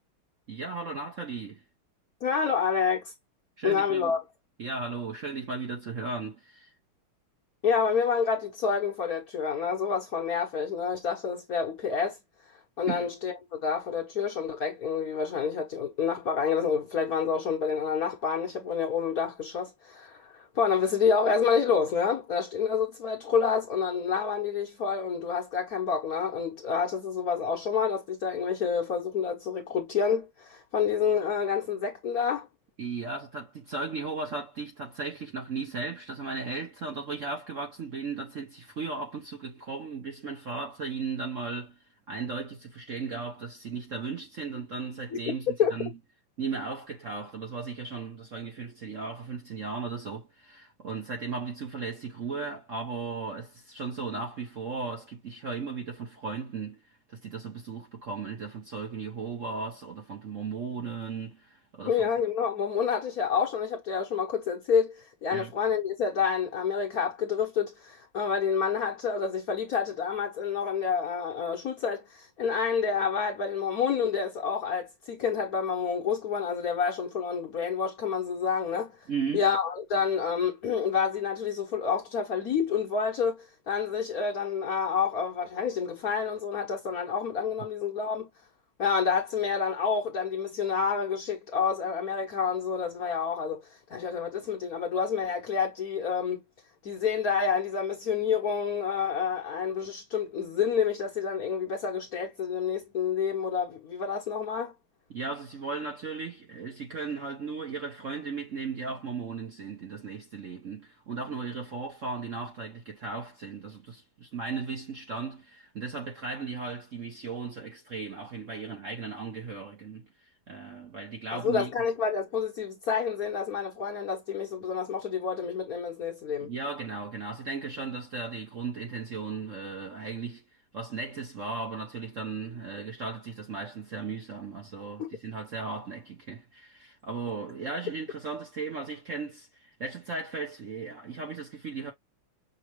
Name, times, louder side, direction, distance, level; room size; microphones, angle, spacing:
voice 1, 0.5-1.6 3.6-4.1 4.6-6.7 12.9-13.1 32.8-41.8 42.1-45.9 46.4-56.8 57.1-62.1 65.3-65.5 79.1-79.4 105.1-120.1 120.5-121.9 126.4-130.4 130.7-141.9, right 4 dB, 50° right, 1.0 m, -36 dB
voice 2, 2.2-3.1 3.6-4.2 7.6-12.2 12.8-32.5 45.1-45.2 45.6-45.7 61.8-79.0 79.3-88.3 88.8-93.6 93.9-96.4 96.8-104.7 121.3-126.5 135.0-135.1, left 6 dB, 55° left, 1.2 m, -28 dB
6.3 x 2.4 x 3.1 m
omnidirectional pair, 2.4 m